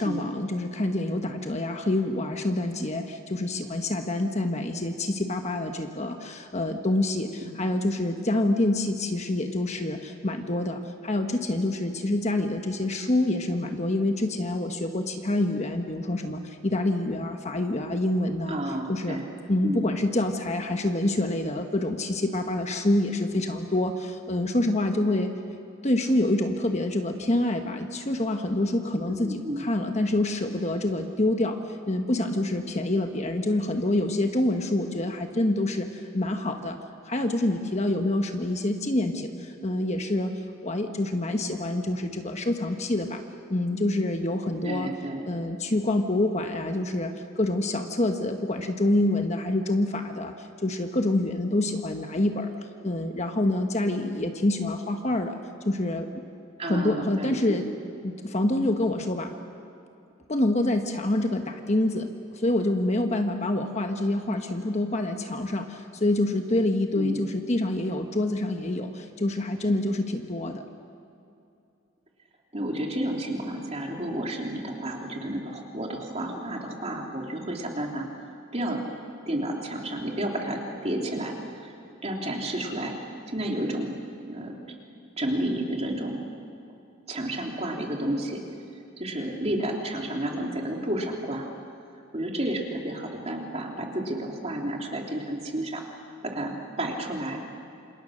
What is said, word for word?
上网就是看见有打折呀、黑五啊、圣诞节，就是喜欢下单再买一些七七八八的这个呃东西。还有就是家用电器其实也就是蛮多的，还有之前就是其实家里的这些书也是蛮多，因为之前我学过其他的语言，比如说什么意大利语啊、法语啊、英文啊，就是嗯，不管是教材还是文学类的各种七七八八的书也是非常多。嗯，说实话就会对书有一种特别的这个偏爱吧。说实话，很多书可能自己不看了，但是又舍不得这个丢掉，嗯，不想就是便宜了别人。就是很多有些中文书，我觉得还真的都是蛮好的。还有就是你提到有没有什么一些纪念品，嗯，也是我也就是蛮喜欢就是这个收藏癖的吧。嗯，就是有很多，嗯，去逛博物馆呀、啊，就是各种小册子，不管是中英文的还是中法的，就是各种语言的都喜欢拿一本。嗯，然后呢，家里也挺喜欢画画的，就是很多，呃、但是房东就跟我说吧，不能够在墙上这个打钉子，所以我就没有办法把我画的这些画全部都挂在墙上，所以就是堆了一堆，就是地上也有，桌子上也有，就是还真的就是挺多的。对，我觉得这种情况下，如果我是你的话，我觉得那个我的画画的画，我就会想办法不要钉到墙上，也不要把它叠起来，这样展示出来。现在有一种呃整理的这种墙上挂的一个东西，就是立在墙上，然后你在那个布上挂。我觉得这个是特别好的办法，把自己的画拿出来经常欣赏，把它摆出来。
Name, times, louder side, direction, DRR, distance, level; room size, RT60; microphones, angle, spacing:
voice 1, 0.0-18.6 18.9-19.2 19.5-25.3 25.8-36.8 37.0-40.3 40.6-43.2 43.5-44.9 45.3-52.5 52.8-55.4 55.6-56.2 56.6-57.7 58.0-59.3 60.3-70.6, left 1 dB, 30° left, 5 dB, 1.2 m, -26 dB
voice 2, 18.5-19.3 19.6-19.9 29.1-29.6 44.6-45.3 56.6-57.7 66.9-67.2 72.5-78.1 78.5-78.8 79.3-81.3 81.6-81.7 82.0-82.9 83.3-83.9 84.2-84.5 85.2-86.2 87.1-88.4 89.0-91.5 92.1-95.8 96.2-97.4, right 1 dB, 30° right, 0 dB, 3.2 m, -31 dB
28.0 x 27.5 x 6.5 m, 2.6 s
head